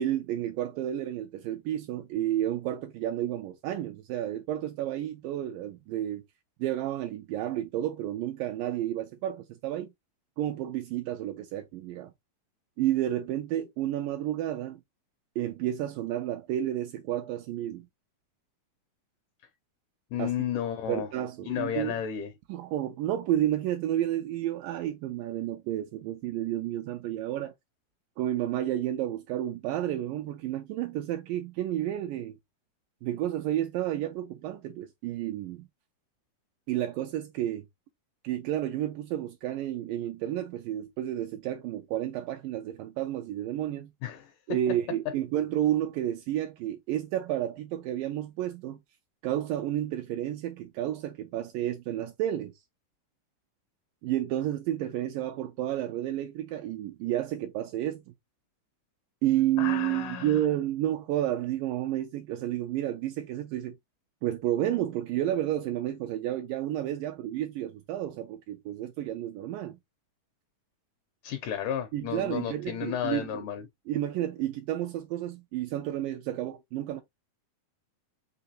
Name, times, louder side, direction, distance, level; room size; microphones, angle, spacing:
voice 1, 0.0-6.2 6.6-9.9 10.4-12.1 12.8-14.8 15.4-17.9 20.2-20.3 20.9-22.0 22.5-27.5 28.2-32.4 33.0-35.7 36.7-37.7 38.2-43.9 44.5-48.8 49.2-52.5 54.0-58.0 59.2-63.8 64.2-69.8 71.9-73.5 73.9-77.0, right 12 dB, 85° right, 2.0 m, -31 dB
voice 2, 20.1-21.1 21.5-22.3 44.0-44.6 45.1-45.2 59.6-60.5 71.2-73.7, left 9 dB, 80° left, 1.9 m, -32 dB
5.9 x 2.9 x 2.7 m
omnidirectional pair, 4.4 m